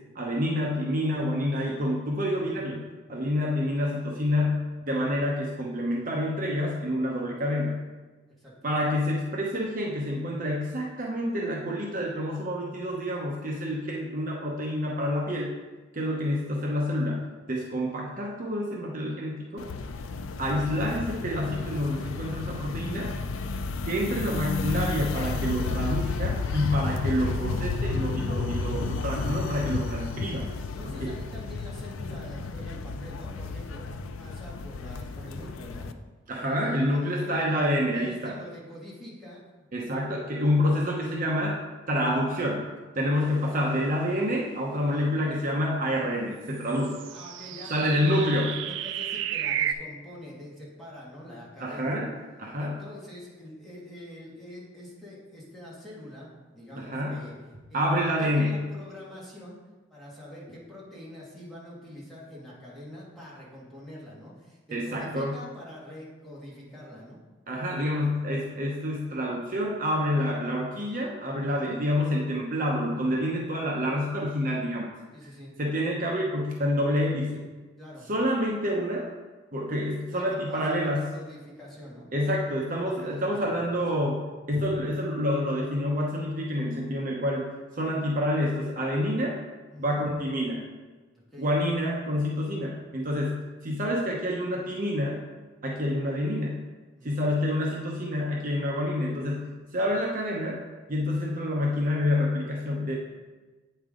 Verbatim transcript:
adenina, timina, guanina y tu, tu código binario, adenina, timina, citosina, de manera que es complementario entre ellas en una doble cadena. Exacto. Para que se exprese el gen que se encuentra exactamente en la colita del cromosoma veintidós, digamos, que es el gen de una proteína para la piel, ¿qué es lo que necesita hacer la célula? Descompactar todo ese material genético, aislar ese pedacito en donde se encuentra esa proteína, que entre en la maquinaria para que lo traduzca y para que lo procese y lo, y lo, y lo, para, no, para que lo transcriba. Ajá, el núcleo está en la A D N, ahí está. Exacto, que un proceso que se llama traducción. Tenemos que pasar del A D N a otra molécula que se llama A R N, se traduce. Sale del núcleo. Es decir, que la descompone, separa, ¿no? La cadena. Ajá, ajá. Entonces, el, el, el, este, esta célula, digamos, que, abre el A D N. Programación para saber qué proteínas sí van a utilizar en la cadena para recomponerla, ¿no? Exacto. Para recodificarla, ¿no? Ajá, digamos, es, esto es traducción, abre la, la horquilla, abre la de, digamos, el templado, donde viene toda la, la receta original, digamos. Sí, sí, sí. Se tiene que abrir porque está en doble hélice. Claro. Solamente una, porque son antiparalelas. ¿No? Exacto, estamos, estamos hablando, esto, eso lo, lo definió Watson y Crick en el sentido en el cual son antiparalelas. Entonces, adenina va con timina, okay. Guanina con citosina. Entonces, si sabes que aquí hay una timina, aquí hay una adenina. Si sabes que hay una citosina, aquí hay una guanina. Entonces, se abre la cadena y entonces entra la maquinaria de replicación de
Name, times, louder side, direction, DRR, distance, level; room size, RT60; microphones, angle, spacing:
voice 1, 0.1-2.8 3.1-7.8 8.6-15.5 15.9-19.7 20.4-23.1 23.8-30.5 30.8-31.1 36.3-38.4 39.7-41.6 41.9-42.7 42.9-47.0 47.7-48.6 51.6-52.1 52.4-52.8 56.7-57.2 57.7-58.7 64.7-65.3 67.5-74.9 75.6-77.5 78.1-79.1 79.5-81.1 82.1-87.5 87.7-89.4 89.8-90.6 91.4-95.2 95.6-96.7 97.0-100.6 100.9-102.9, left 1 dB, 40° right, -2 dB, 0.9 m, -28 dB
voice 2, 8.4-8.7 30.7-33.9 34.2-35.9 36.4-37.5 37.9-39.7 43.0-43.3 44.7-45.1 47.1-51.9 52.6-57.4 57.7-59.6 59.9-67.2 71.5-71.8 75.1-75.6 77.8-78.1 80.0-82.1 82.8-83.6 83.9-84.0 89.7-90.0 91.1-91.5 97.0-97.3, left 1 dB, ahead, -7 dB, 1.9 m, -45 dB
sound 1, 19.6-35.9, left 3 dB, 75° left, 0.4 m, -32 dB
sound 2, 46.5-49.7, right 10 dB, 65° right, 0.3 m, -32 dB
8.5 x 5.4 x 3.7 m, 1.3 s
head